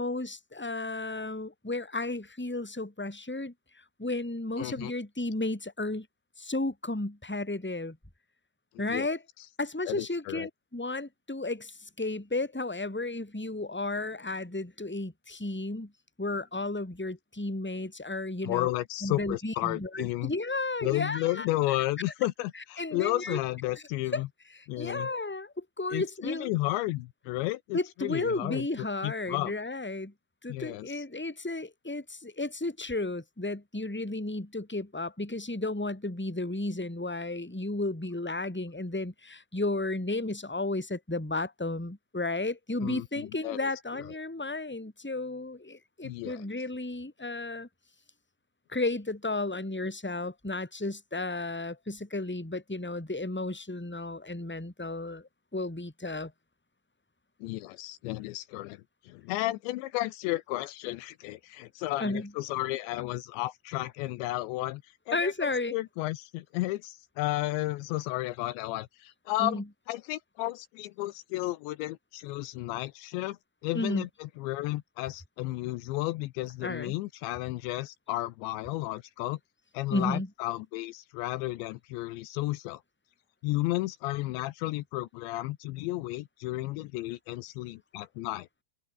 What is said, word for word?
Most uh, where I feel so pressured when most of Mhm. your teammates are so competitive, right? Yes, As much that as is you can correct. want to escape it, however, if you are added to a team where all of your teammates are, you More know, like the superstar leader, team. yeah, Like yeah, like the one. and We then also you're, had that team. Yeah. yeah, of course, It's really you hard, right? It's it really will hard be to keep hard, up. right? To, to, Yes. it, it's a it's it's the truth that you really need to keep up because you don't want to be the reason why you will be lagging and then your name is always at the bottom, right? You'll be Mhm. thinking That is that on correct. your mind, so it, it would Yes. really uh create a toll on yourself, not just uh physically, but you know the emotional and mental will be tough. Yes, that is correct. And in regards to your question, okay, so I'm so sorry I was off track in that one. In I'm regards to sorry. your question, it's uh, I'm so sorry about that one. Um, Mhm. I think most people still wouldn't choose night shift, even if Mhm. it weren't as unusual, because the Alright. main challenges are biological and Mhm. lifestyle based rather than purely social. Humans are naturally programmed to be awake during the day and sleep at night.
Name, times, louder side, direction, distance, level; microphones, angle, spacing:
voice 1, 0.0-3.5 4.0-6.1 6.4-8.0 8.8-9.2 9.6-15.9 16.2-18.7 19.0-21.5 22.8-23.4 24.1-24.2 24.5-26.5 27.7-30.1 30.4-47.7 48.7-56.3 62.0-62.3 65.1-65.8 69.4-69.6 73.7-74.1 76.6-76.9 79.9-80.3, left 2 dB, 5° left, 3.3 m, -33 dB
voice 2, 4.6-4.9 8.9-9.1 9.9-10.5 18.4-20.3 20.8-24.3 24.7-25.1 25.9-28.7 29.0-29.5 30.5-31.0 42.8-43.6 46.0-46.4 57.4-64.8 65.1-69.6 69.9-73.4 73.6-79.4 79.7-82.8 83.4-88.5, left 18 dB, 80° left, 2.9 m, -33 dB
omnidirectional pair, 5.4 m